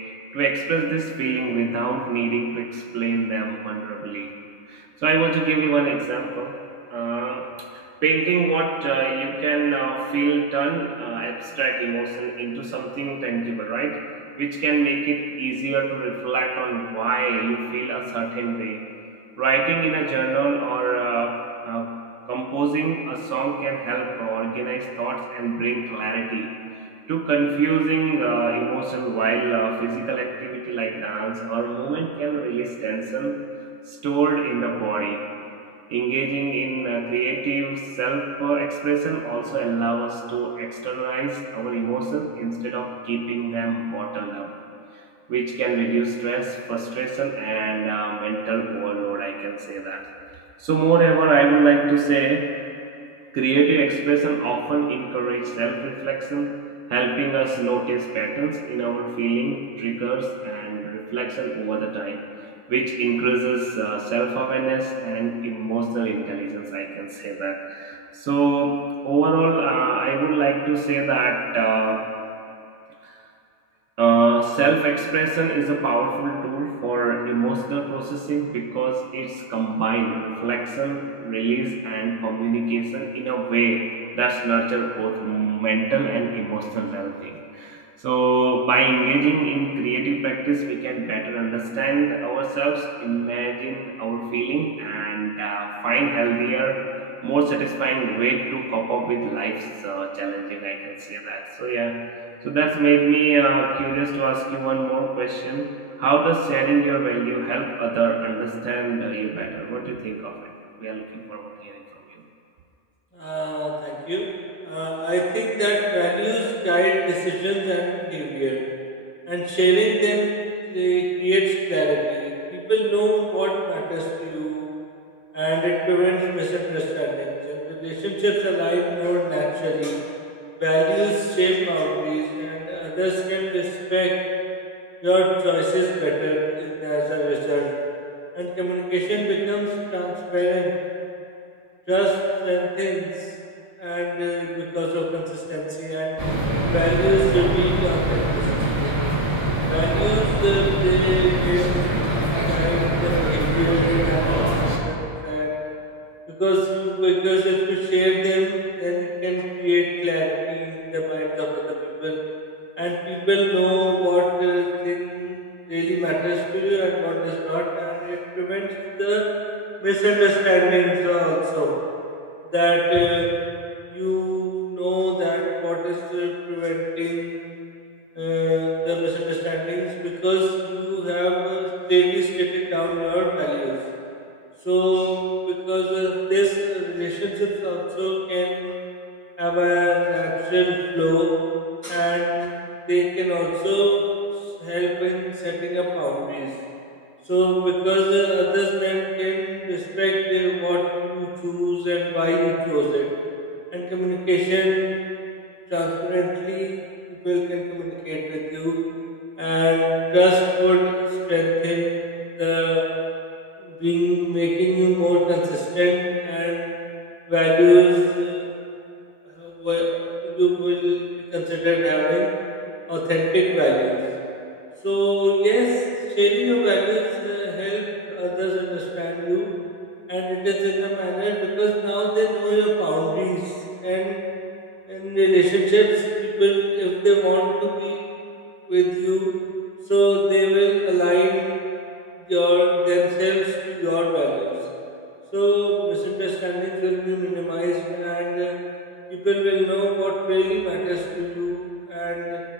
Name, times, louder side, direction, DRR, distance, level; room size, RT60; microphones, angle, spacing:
voice 1, 0.3-4.3 4.7-6.6 6.9-7.5 7.7-14.0 14.4-18.8 19.4-21.4 21.6-21.9 22.3-26.5 27.1-33.4 33.9-35.2 35.9-44.5 45.3-50.0 50.6-52.4 53.3-56.5 56.9-62.2 62.7-68.8 69.0-72.0 73.0-73.1 74.0-83.8 84.1-96.8 97.2-102.0 102.4-105.7 106.0-110.5 110.8-111.8 112.1-112.2, right 5 dB, 75° right, 3 dB, 0.9 m, -24 dB
voice 2, 113.1-114.3 114.6-118.7 119.3-120.4 120.7-124.7 125.3-130.1 130.6-134.2 135.0-137.8 138.3-140.7 141.9-143.3 143.8-146.3 146.7-148.4 148.7-148.9 149.7-151.8 152.1-154.5 154.8-155.7 156.4-162.3 162.8-165.4 165.7-169.3 169.8-171.8 172.5-173.4 173.9-177.3 178.1-183.8 184.6-188.7 189.4-191.5 191.8-192.5 192.9-194.1 194.6-196.5 197.3-203.1 203.7-205.1 205.7-206.7 207.2-208.9 209.4-211.0 211.3-212.0 212.4-212.9 213.6-216.7 217.3-218.5 219.3-221.0 221.3-222.3 222.9-224.1 224.8-225.9 226.2-229.5 230.1-233.5 233.8-234.2 234.9-238.1 238.7-239.3 239.9-241.5 242.3-244.6 245.3-248.6 249.1-252.4, right 1 dB, 10° left, -6 dB, 1.3 m, -22 dB
sound 1, 146.2-154.8, right 1 dB, 30° right, 1.4 m, -23 dB
14.5 x 6.3 x 2.5 m, 2.5 s
omnidirectional pair, 1.4 m